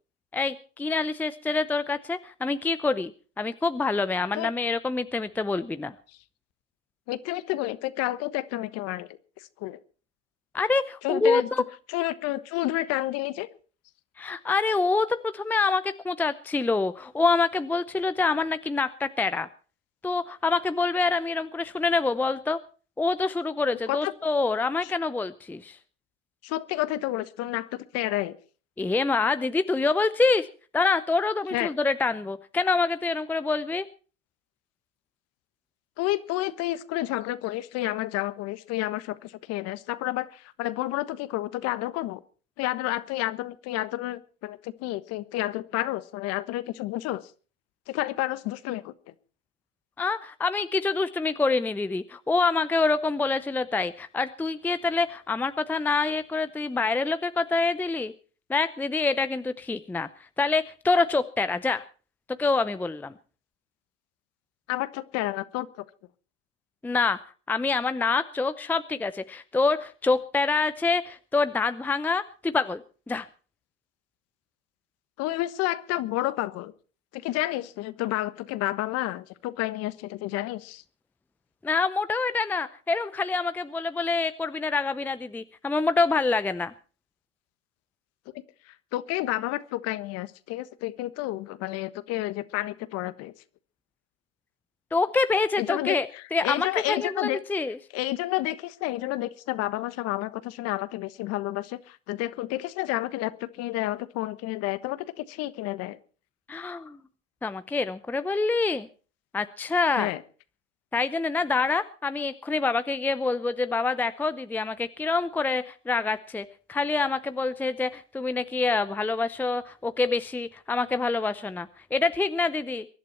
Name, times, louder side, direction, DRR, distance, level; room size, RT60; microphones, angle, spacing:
voice 1, 0.3-3.1 3.4-5.9 10.5-11.6 14.2-19.5 20.0-22.6 23.0-25.8 28.8-30.5 30.7-33.9 50.0-58.1 58.5-60.1 60.4-61.9 62.3-63.2 66.8-67.2 67.5-72.8 73.1-73.3 81.6-86.7 94.9-97.8 106.5-107.0 107.4-108.9 109.3-110.1 110.9-122.9, left 3 dB, 5° left, 12 dB, 0.7 m, -26 dB
voice 2, 7.1-9.1 9.4-9.8 11.0-11.5 11.9-13.5 23.9-24.1 24.8-24.9 26.4-28.4 31.5-31.7 36.0-42.2 42.6-47.3 47.9-48.9 64.7-65.8 75.2-76.7 77.1-80.8 88.7-93.3 95.6-97.4 97.9-106.0 110.0-110.2, left 16 dB, 45° left, 14 dB, 1.3 m, -30 dB
23.5 x 11.5 x 4.4 m, 0.38 s
hypercardioid pair, 100°, 35 cm